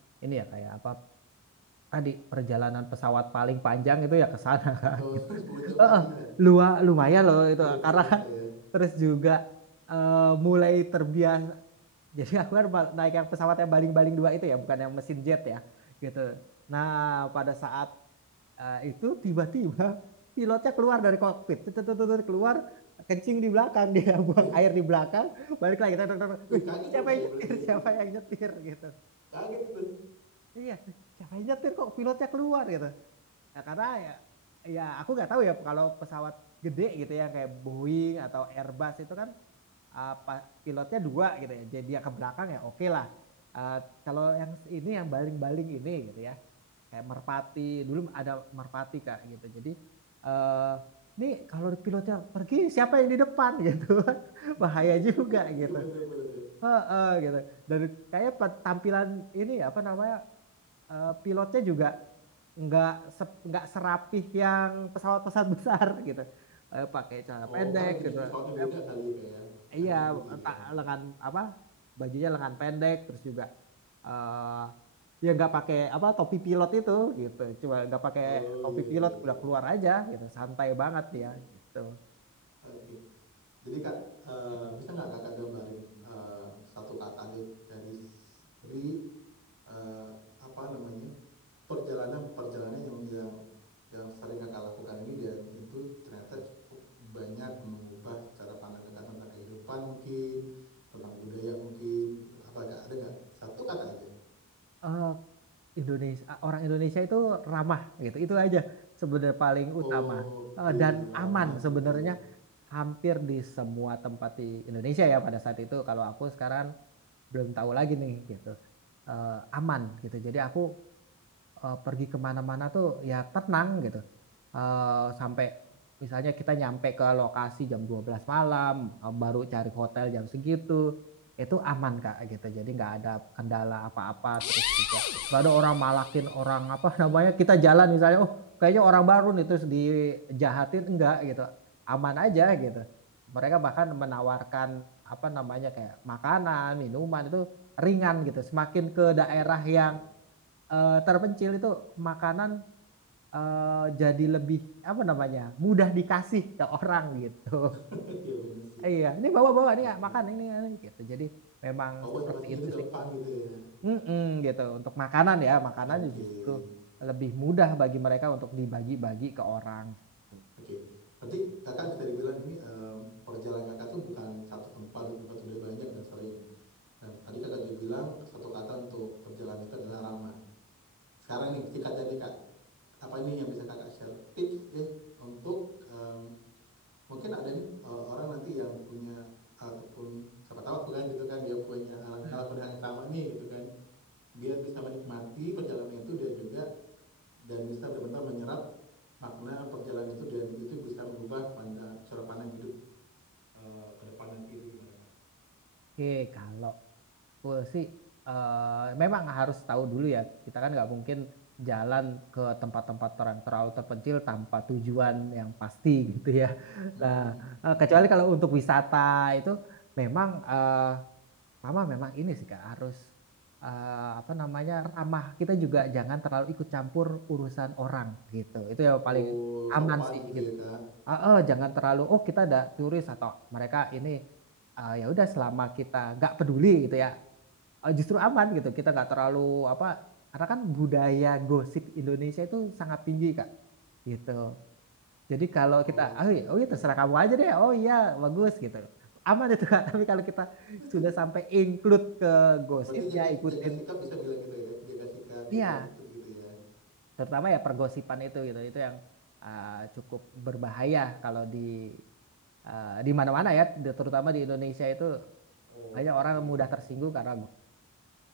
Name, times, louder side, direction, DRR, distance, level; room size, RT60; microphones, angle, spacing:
voice 1, 0.2-1.0 1.9-5.0 5.8-6.0 6.4-8.2 8.7-9.4 9.9-11.6 12.1-15.6 16.0-16.4 16.7-17.9 18.6-20.0 20.4-22.7 23.1-26.6 26.9-27.2 27.5-28.9 30.6-30.8 31.3-32.9 33.6-34.2 34.6-36.4 36.6-39.3 39.9-43.1 43.5-46.4 46.9-49.8 50.2-50.8 51.2-55.8 56.6-60.2 60.9-62.0 62.6-66.3 66.7-68.3 68.6-68.7 69.7-71.5 72.0-73.5 74.0-74.7 75.2-81.4 81.7-82.0 104.8-105.2 105.8-108.7 109.0-110.2 110.6-112.2 112.7-116.7 117.3-118.6 119.1-120.7 121.6-124.0 124.5-125.6 126.0-130.9 131.4-141.5 141.9-142.9 143.3-147.5 147.8-150.0 150.7-152.6 153.3-157.7 158.8-161.3 161.6-162.1 163.8-166.6 167.0-169.9 192.2-192.4 206.0-206.7 207.4-207.9 208.3-210.3 210.5-211.3 211.6-221.0 221.6-223.0 223.6-229.3 229.7-230.0 231.1-234.2 234.8-237.2 237.8-240.0 240.3-243.5 244.1-244.6 245.3-248.9 249.3-252.9 253.1-253.7 255.5-255.9 257.2-259.0 259.4-262.0 262.6-265.3 265.9-267.5, right 6 dB, 65° right, 16 dB, 0.4 m, -27 dB
voice 2, 5.0-6.2 7.6-8.5 24.4-24.5 26.5-27.6 29.3-29.9 55.5-56.4 67.4-69.5 69.8-70.6 78.2-79.4 82.6-83.0 83.6-83.9 84.2-88.0 88.6-89.0 89.7-90.1 90.4-91.1 91.7-93.4 93.9-96.4 96.7-100.5 100.9-103.1 103.6-104.1 109.8-111.6 111.8-112.1 149.0-149.5 149.7-149.9 158.1-158.9 159.8-160.1 162.0-163.7 165.9-166.7 170.6-170.8 171.2-176.4 177.0-180.4 181.2-182.3 183.0-184.9 185.2-185.6 185.8-186.3 187.1-189.2 189.6-193.7 194.3-196.7 197.4-198.6 199.2-202.7 203.5-204.9 217.0-217.4 217.9-218.0 229.0-230.8 245.8-246.1 246.3-246.8 250.8-250.9 252.8-256.6 265.7-266.0 266.3-266.8, right 1 dB, 90° right, 0 dB, 5.6 m, -38 dB
sound 1, 134.3-136.3, left 11 dB, 80° left, 0.8 m, -31 dB
11.0 x 8.0 x 9.3 m, 0.77 s
head